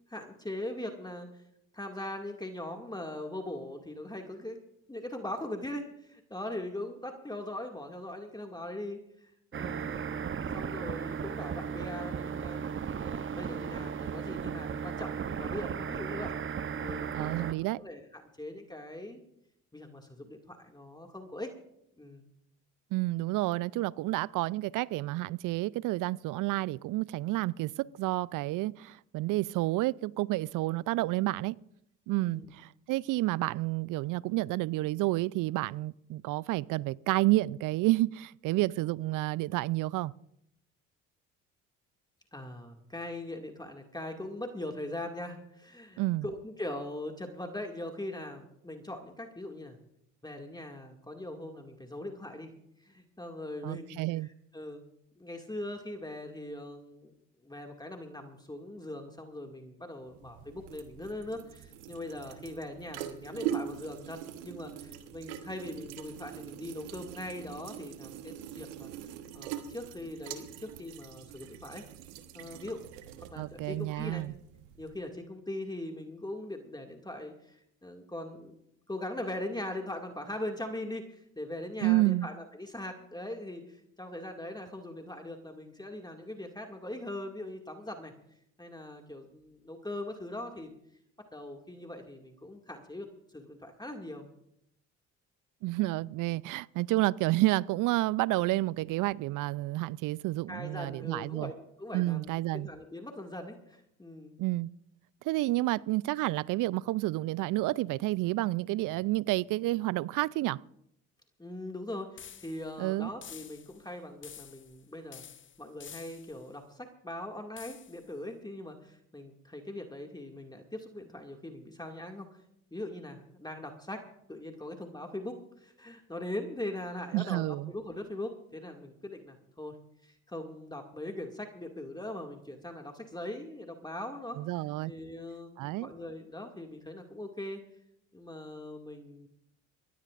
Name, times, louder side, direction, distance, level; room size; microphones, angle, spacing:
voice 1, 0.1-1.4 1.7-4.6 4.9-10.3 10.5-12.6 13.0-16.4 16.8-17.5 17.8-19.2 19.7-21.5 22.0-22.3 32.2-32.5 42.3-49.8 50.2-52.5 52.8-54.3 54.5-54.8 55.2-57.1 57.4-68.9 69.3-71.8 72.3-72.8 73.3-74.2 74.8-78.5 78.9-88.1 88.6-90.7 91.3-93.1 93.3-94.3 100.5-104.4 111.4-115.2 115.6-122.4 122.7-124.0 124.3-129.8 130.0-137.6 138.1-139.3, left 1 dB, 10° left, 2.1 m, -41 dB
sound 1, 9.5-17.5, right 7 dB, 30° right, 0.8 m, -36 dB
voice 2, 17.1-17.8 22.9-31.6 32.1-40.1 46.0-46.3 53.6-54.3 73.4-74.3 81.8-82.3 95.6-101.5 101.9-102.7 104.4-104.7 105.2-110.6 112.8-113.1 127.1-127.7 134.4-134.9 135.6-135.9, right 18 dB, 55° right, 0.5 m, -30 dB
sound 2, 60.0-75.1, right 10 dB, 75° right, 1.3 m, -43 dB
sound 3, 112.2-112.8 113.2-113.8 114.2-114.8 115.1-116.4 117.6-118.1, left 9 dB, 30° left, 0.7 m, -49 dB
22.5 x 16.5 x 2.5 m
hypercardioid pair, 55°, 38 cm